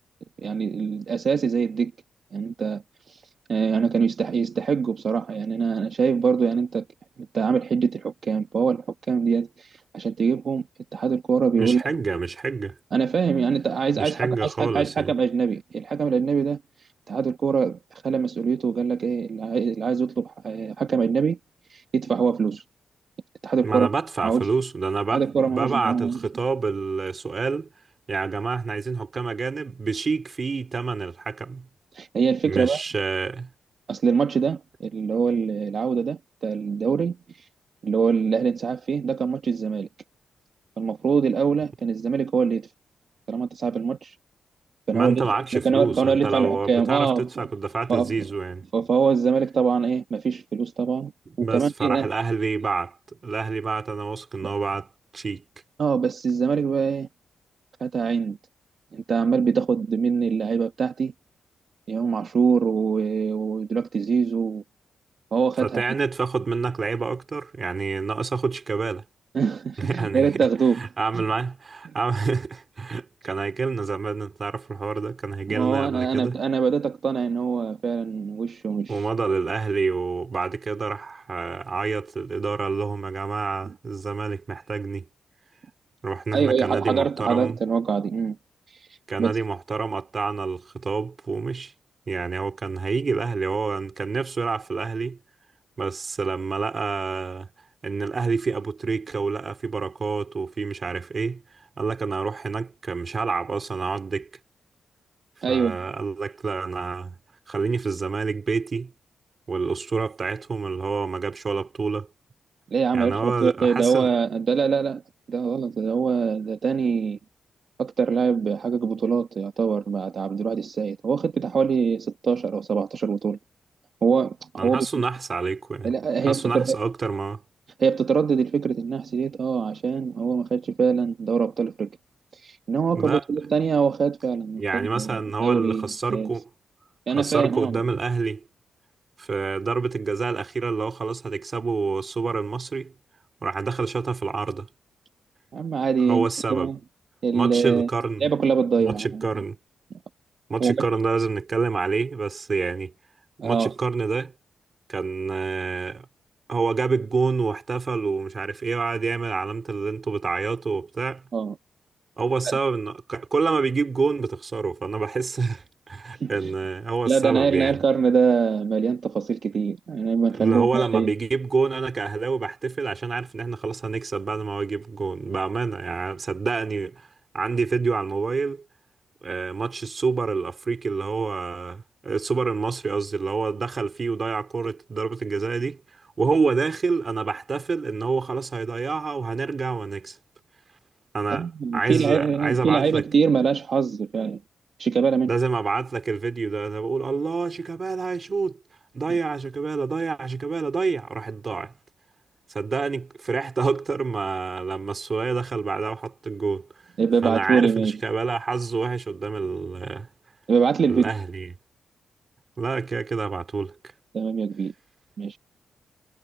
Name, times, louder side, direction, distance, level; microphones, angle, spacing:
voice 1, 0.4-1.9 2.3-3.2 3.5-6.9 7.3-10.7 10.9-11.9 12.9-21.4 21.7-22.6 23.4-23.9 24.2-24.5 25.1-26.2 31.9-32.8 33.9-37.5 37.8-39.9 40.8-42.7 43.3-44.2 44.9-45.2 45.5-47.5 47.9-48.3 48.7-51.1 51.4-52.1 54.4-54.5 55.8-57.1 57.8-58.4 58.9-61.1 61.9-64.6 65.3-65.8 69.3-70.8 71.1-71.2 71.9-72.0 75.5-79.1 86.3-88.4 88.7-89.3 105.4-105.8 112.7-115.0 115.3-117.2 117.8-123.4 124.0-124.9 125.8-126.8 127.8-131.9 132.3-136.3 137.1-137.8 145.5-146.8 147.2-147.9 148.2-149.2 150.6-150.8 153.4-153.7 161.3-161.5 166.2-166.5 167.1-171.1 191.3-194.4 194.8-195.3 199.1-199.2 207.0-208.0 210.5-211.1 214.1-214.7 215.2-215.4, right 6 dB, 55° right, 1.4 m, -24 dB
voice 2, 11.6-12.7 14.0-15.1 23.6-27.7 28.1-31.7 32.5-33.5 44.9-48.7 51.4-53.0 53.2-54.9 55.1-55.4 65.6-69.0 69.8-70.5 70.7-76.4 78.9-85.1 86.0-87.6 89.1-91.7 92.1-95.2 95.8-97.5 97.8-101.4 101.8-104.3 105.5-107.2 107.5-108.9 109.5-112.1 112.9-114.1 124.6-125.9 126.3-127.4 132.9-133.2 134.6-136.5 137.2-138.4 139.2-142.9 143.4-144.7 146.0-146.7 147.3-148.2 148.8-149.6 150.5-152.9 153.4-154.3 154.9-156.1 156.5-161.3 162.2-167.8 170.4-177.1 177.3-178.6 179.2-185.8 186.2-190.2 191.1-191.5 191.7-193.0 195.3-198.6 198.9-201.7 202.5-206.7 207.2-210.1 210.9-211.5 212.6-213.8, right 4 dB, 40° right, 2.7 m, -27 dB
cardioid pair, 110°, 0 cm